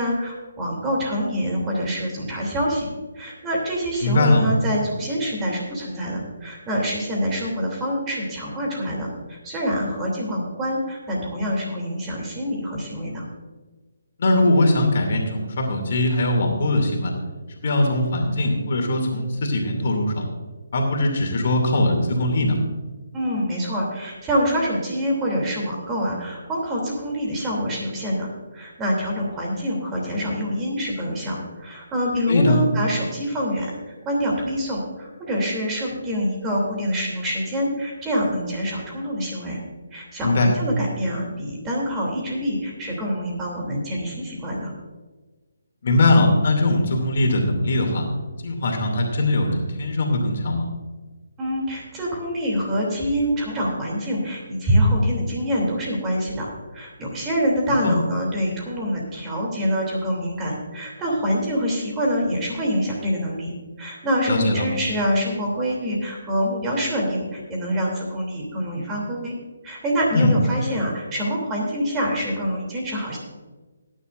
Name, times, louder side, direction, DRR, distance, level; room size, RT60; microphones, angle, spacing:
voice 1, 0.0-2.9 3.1-13.2 23.1-39.6 39.9-44.7 51.4-69.3 69.6-73.2, equal, 15° right, -2 dB, 3.0 m, -25 dB
voice 2, 4.0-4.4 14.2-17.1 17.6-20.2 20.7-22.6 32.3-32.6 40.2-40.5 45.8-48.0 48.4-50.6 57.8-58.0 64.3-64.6 70.1-70.3, left 2 dB, 50° left, 2 dB, 2.6 m, -20 dB
19.0 x 10.0 x 2.6 m, 1.3 s
figure-of-eight pair, 145°, 0 cm